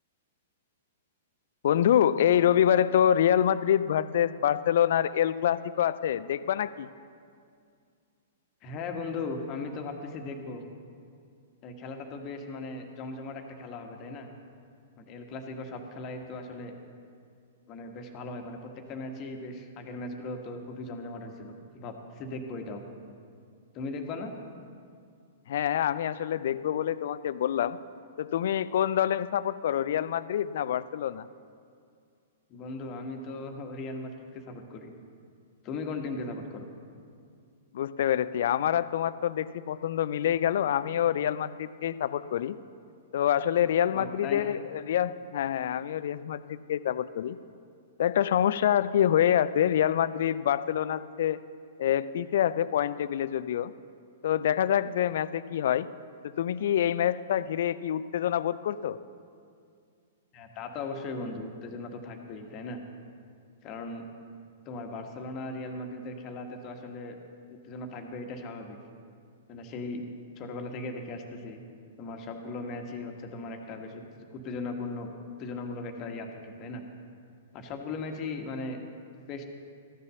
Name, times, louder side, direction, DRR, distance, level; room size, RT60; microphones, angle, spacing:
voice 1, 1.6-6.9 25.5-27.8 28.2-31.3 37.7-42.6 43.1-47.4 48.0-51.4 51.8-53.7 54.2-55.9 56.4-59.0, left 10 dB, 60° left, 16 dB, 0.4 m, -26 dB
voice 2, 8.6-10.6 11.6-14.3 15.0-16.7 17.7-22.8 23.7-24.3 32.5-35.0 35.6-36.7 43.9-44.5 60.3-62.8 63.6-64.1 64.6-67.2 67.5-68.8 69.5-70.0 70.4-71.6 72.0-75.1 75.4-76.8 77.5-78.8 79.3-79.5, left 3 dB, 35° left, 4 dB, 1.3 m, -38 dB
13.5 x 6.8 x 6.8 m, 2.3 s
figure-of-eight pair, 110°, 0 cm